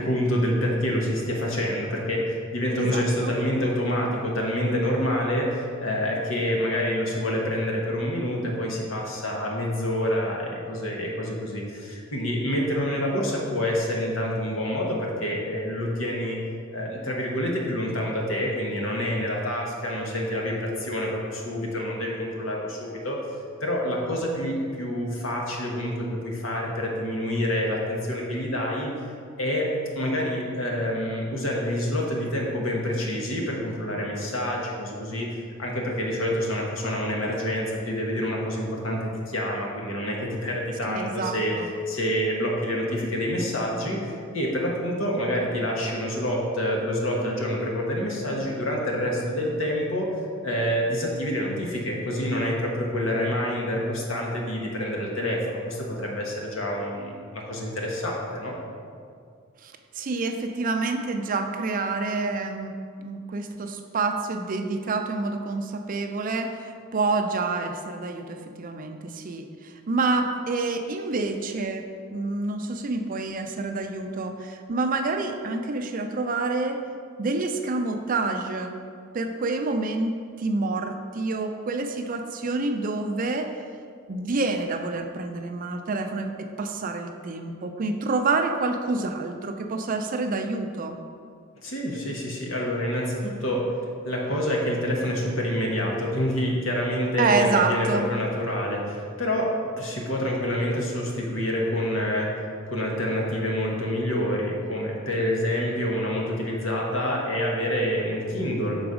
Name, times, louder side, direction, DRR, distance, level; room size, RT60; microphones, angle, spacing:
voice 1, 0.0-16.4 16.7-23.2 23.6-25.9 26.2-28.9 29.4-29.7 29.9-35.3 35.6-41.5 41.9-50.1 50.4-58.5 91.6-93.6 94.0-108.9, equal, 70° left, -1 dB, 1.2 m, -27 dB
voice 2, 2.8-3.3 40.9-41.7 59.6-62.7 63.0-71.8 72.1-76.8 77.2-78.8 79.1-83.5 84.1-91.0 97.2-98.1, right 3 dB, 40° right, 5 dB, 0.4 m, -28 dB
6.1 x 4.0 x 4.8 m, 2.2 s
head